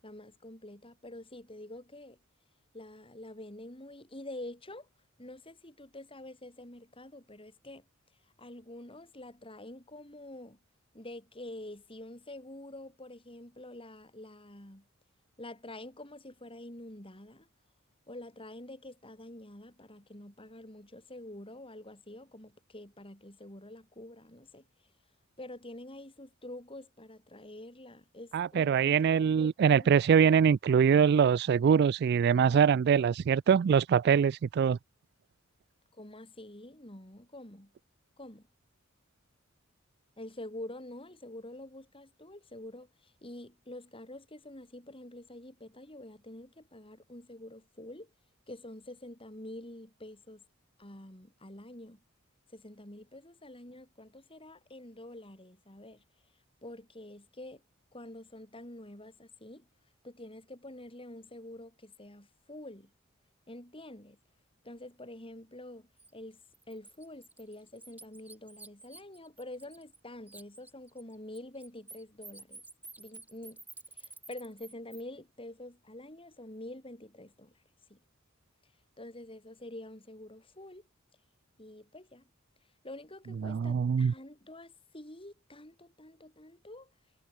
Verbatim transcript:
la más completa, pero sí, te digo que la, la venden muy... Y de hecho, no sé si tú te sabes ese mercado, pero es que algunos la traen como de que si un seguro, por ejemplo, la, la, la traen como si fuera inundada o la traen de que está dañada para que no pagar mucho seguro o algo así, o como que para que el seguro la cubra, no sé. Pero tienen ahí sus trucos para traerla. Es Ah, pero ahí en el, en el precio vienen incluidos los seguros y demás arandelas, ¿cierto? Los papeles y todo. ¿cómo así? No, ¿cómo? ¿Cómo? El seguro no, el seguro lo buscas tú, el seguro. Y los carros que son así, por ejemplo, esa jipeta, yo voy a tener que pagar un seguro full, que son sesenta mil pesos am, al año. Sesenta mil pesos al año, ¿cuánto será en dólares? A ver, porque es que cuando son tan nuevas así, tú tienes que ponerle un seguro que sea full, ¿entiendes? Entonces, por ejemplo, el, s- el full sería sesenta mil dólares al año, pero eso no es tanto, eso son como mil veintitrés dólares. Vein- mm, Perdón, sesenta mil pesos al año son mil veintitrés dólares, sí. Entonces, eso sería un seguro full y pues ya. Lo único que cuesta No. tanto así, tanto, tanto, tanto,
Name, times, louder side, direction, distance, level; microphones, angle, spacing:
voice 1, 0.0-2.2 2.7-4.9 5.2-7.9 8.4-10.6 10.9-14.9 15.4-17.5 18.1-24.7 25.4-28.9 29.4-30.0 35.9-37.7 38.2-38.4 40.2-48.1 48.5-50.4 50.8-52.0 52.5-56.0 56.6-57.6 57.9-59.7 60.0-62.9 63.5-64.2 64.6-66.4 66.7-72.6 73.0-73.6 73.9-77.5 77.9-78.0 79.0-80.8 81.6-82.2 82.8-86.9, left 1 dB, 25° left, 6.9 m, -47 dB
voice 2, 28.3-34.8 83.4-84.1, right 7 dB, 55° right, 0.3 m, -23 dB
Bird, 66.0-66.1 66.5-70.0 70.3-75.0, right 3 dB, 10° right, 3.8 m, -50 dB
head